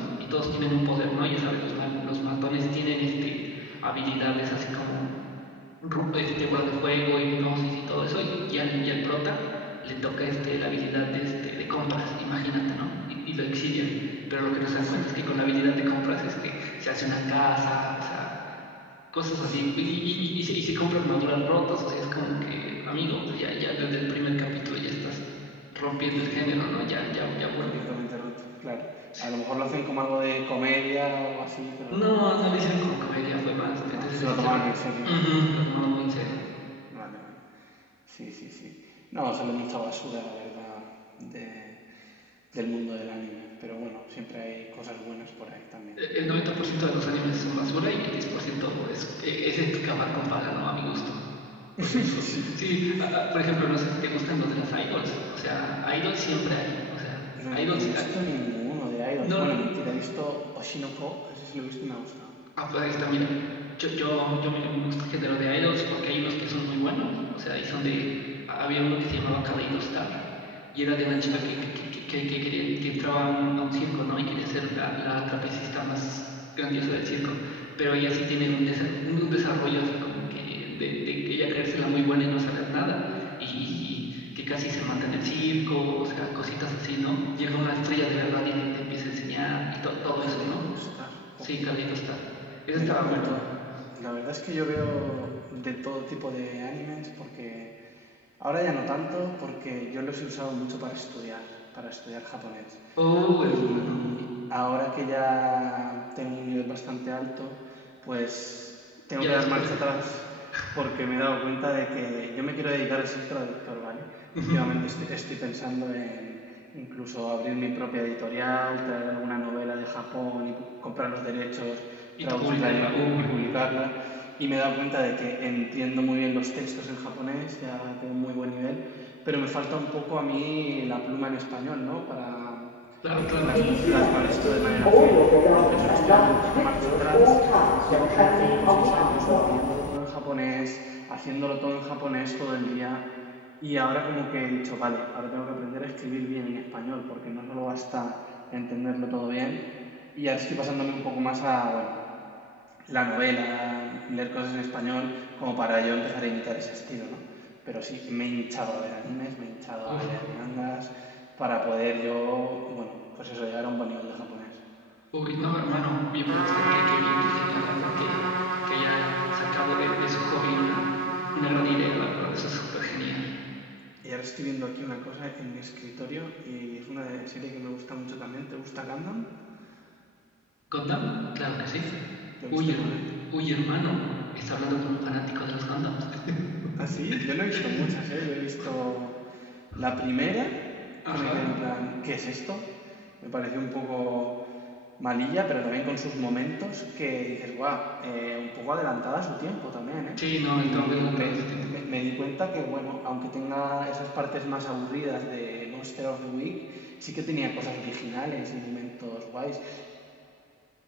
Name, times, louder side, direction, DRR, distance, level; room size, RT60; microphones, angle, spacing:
voice 1, 0.0-5.1 5.8-9.4 9.8-18.6 19.1-25.2 25.7-27.7 29.1-29.3 31.9-34.6 35.0-36.4 46.0-51.2 51.8-52.2 52.6-57.2 57.5-58.0 59.1-59.6 62.6-63.5 63.8-67.1 67.3-76.2 76.6-90.6 91.4-92.2 92.5-93.3 103.0-104.0 109.1-109.7 110.5-110.8 114.3-114.6 122.3-123.3 133.0-133.5 159.8-160.1 165.1-170.8 171.1-173.3 180.7-181.0 181.3-181.8 182.5-182.9 183.3-184.0 184.3-186.4 187.5-187.6 188.1-188.3 188.6-188.7 189.7-189.8 191.0-191.4 200.2-201.6, left 1 dB, 80° left, -1 dB, 5.0 m, -28 dB
voice 2, 27.6-32.2 33.8-35.2 36.2-36.5 36.9-37.8 38.1-42.3 42.5-46.0 51.8-52.6 53.0-53.1 57.4-62.3 71.1-71.9 78.4-78.6 90.2-91.7 92.7-93.4 93.9-98.1 98.4-103.0 103.5-108.7 109.1-133.0 133.4-151.9 152.8-164.6 174.0-179.2 179.6-179.7 181.8-182.0 182.4-183.0 186.8-190.6 191.1-194.7 195.0-200.2 200.5-210.0, equal, 15° right, 0 dB, 1.8 m, -32 dB
Subway metro underground, 133.2-140.0, left 3 dB, 35° left, 0.8 m, -20 dB
Trumpet, 166.3-172.4, right 3 dB, 65° right, 2.9 m, -28 dB
28.0 x 18.0 x 7.6 m, 2.6 s
head